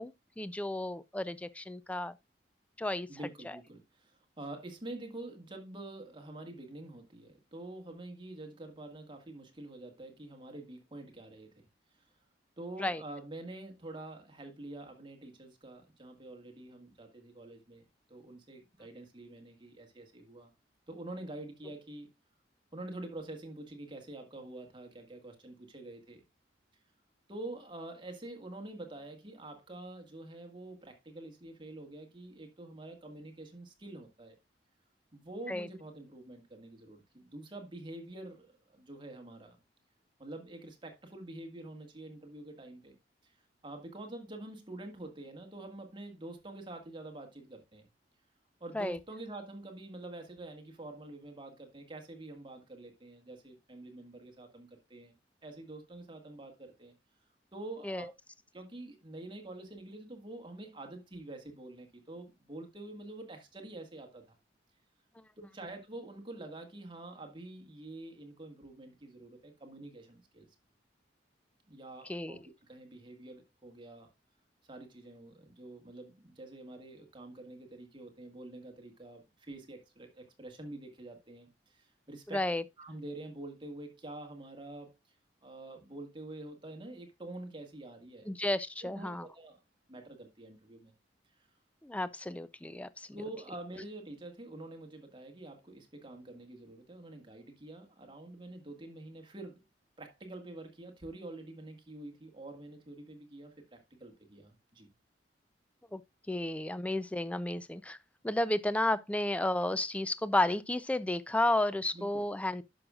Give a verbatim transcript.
कि जो रिजेक्शन का चॉइस हट बिल्कुल, जाए। बिल्कुल। अ, इसमें देखो जब हमारी बिगिनिंग होती है, तो हमें ये जज कर पाना काफ़ी मुश्किल हो जाता है कि हमारे वीक पॉइंट क्या रहे थे। तो अ, राइट। मैंने थोड़ा हेल्प लिया अपने टीचर्स का, जहाँ पे ऑलरेडी हम जाते थे कॉलेज में, तो उनसे गाइडेंस ली मैंने कि ऐसे-ऐसे हुआ। तो उन्होंने गाइड किया कि उन्होंने थोड़ी प्रोसेसिंग पूछी कि कैसे आपका हुआ था, क्या-क्या क्वेश्चन पूछे गए थे। तो अ, ऐसे उन्होंने बताया कि आपका जो है वो प्रैक्टिकल इसलिए फ़ेल हो गया कि एक तो हमारा कम्युनिकेशन स्किल होता है, वो मुझे राइट। बहुत इम्प्रूवमेंट करने की ज़रूरत थी। दूसरा बिहेवियर जो है हमारा, मतलब एक रिस्पेक्टफुल बिहेवियर होना चाहिए इंटरव्यू के टाइम पे। अ, बिकॉज़ हम जब हम स्टूडेंट होते हैं ना, तो हम अपने दोस्तों के साथ ही ज़्यादा बातचीत करते हैं। और राइट। दोस्तों के साथ हम कभी मतलब ऐसे तो है नहीं कि फॉर्मल वे में बात करते हैं, कैसे भी हम बात कर लेते हैं, जैसे फैमिली मेंबर के साथ हम करते हैं, ऐसे ही दोस्तों के साथ हम बात करते हैं। तो अ, यस। क्योंकि नई-नई कॉलेज से निकले थे, तो वो हमें आदत थी वैसे बोलने की, तो बोलते हुए मतलब वो टेक्सचर ही ऐसे आता था। तो शायद वो उनको लगा कि हाँ, अभी ये इनको इम्प्रूवमेंट की ज़रूरत है कम्युनिकेशन स्किल्स में। या ओके। और कहें बिहेवियर हो गया, सारी चीज़ें हो जो मतलब जैसे हमारे काम करने के तरीके होते हैं, बोलने का तरीका, फेस के एक्सप्रे एक्सप्रेशन भी देखे जाते हैं। Respect right. हम दे रहे हैं बोलते हुए, क्या हमारा अ, बोलते हुए होता है ना, एक टोन कैसी आ रही है, वो जेस्चर, बहुत हाँ। ज़्यादा मैटर करती है इंटरव्यू में। एब्सोल्युटली, तो एब्सोल्युटली। अ, मेरे जो टीचर थे उन्होंने मुझे बताया कि आपको इस पे काम करने की ज़रूरत है। उन्होंने गाइड किया। अराउंड मैंने दो तीन महीने फिर प्रैक्टिकल पे वर्क किया। थ्योरी ऑलरेडी मैंने की हुई थी और मैंने थ्योरी पे भी किया, फिर प्रैक्टिकल पे किया। जी। Okay, amazing, amazing. मतलब इतना आपने अ, उस चीज़ को बारीकी से देखा और उसको बिल्कुल। हैंड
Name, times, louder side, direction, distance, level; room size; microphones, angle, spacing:
voice 1, 0.0-2.1 2.8-3.1 3.5-3.6 12.8-13.0 35.5-35.7 48.7-49.0 57.8-58.1 72.1-72.4 82.3-82.6 88.3-89.3 91.8-93.1 105.9-106.0 106.3-108.0 108.2-112.6, left 1 dB, 10° left, 0.4 m, -32 dB
voice 2, 3.1-11.7 12.6-20.5 20.9-22.1 22.7-26.2 27.3-34.4 35.1-39.6 40.2-43.0 43.2-43.4 43.6-47.9 48.6-55.1 55.4-56.9 57.5-58.1 58.5-64.4 65.5-70.5 71.7-74.1 74.7-82.5 82.8-85.0 85.4-88.3 88.8-89.6 89.9-90.9 93.1-99.6 100.0-104.9 111.9-112.2, right 2 dB, 25° right, 1.7 m, -47 dB
11.0 x 6.2 x 2.4 m
head